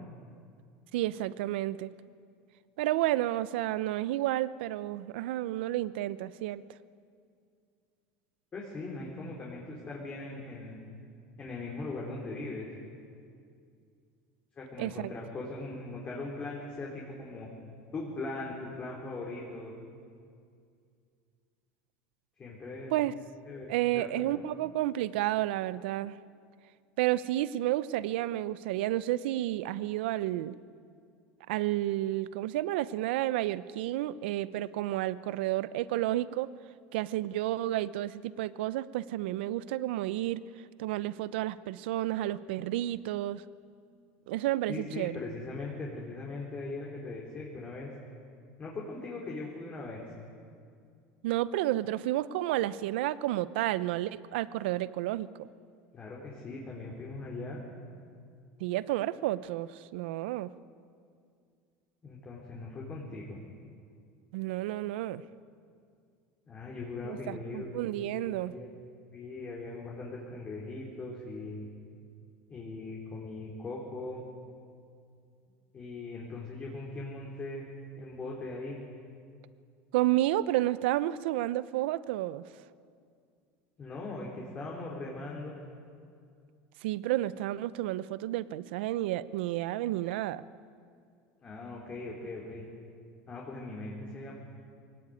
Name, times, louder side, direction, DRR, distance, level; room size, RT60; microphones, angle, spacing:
voice 1, 0.9-1.9 2.8-6.6 14.8-15.1 22.9-23.1 23.7-26.1 27.0-30.5 31.5-36.5 36.9-40.4 40.8-43.4 44.3-45.1 51.2-55.3 58.6-60.5 64.3-65.2 67.0-68.5 79.9-82.4 86.8-90.4, right 15 dB, 85° right, 17 dB, 0.8 m, -31 dB
voice 2, 8.5-10.8 11.4-12.7 14.6-17.5 17.9-19.7 22.4-22.9 23.5-24.4 44.7-47.9 48.6-50.0 55.9-57.6 62.0-63.4 66.5-68.7 69.1-71.7 72.5-74.2 75.7-77.7 78.0-78.8 83.8-85.6 91.4-92.7 93.3-94.3, left 2 dB, 25° left, -3 dB, 4.1 m, -40 dB
22.5 x 18.5 x 9.5 m, 2.3 s
supercardioid pair, 130°, 6 cm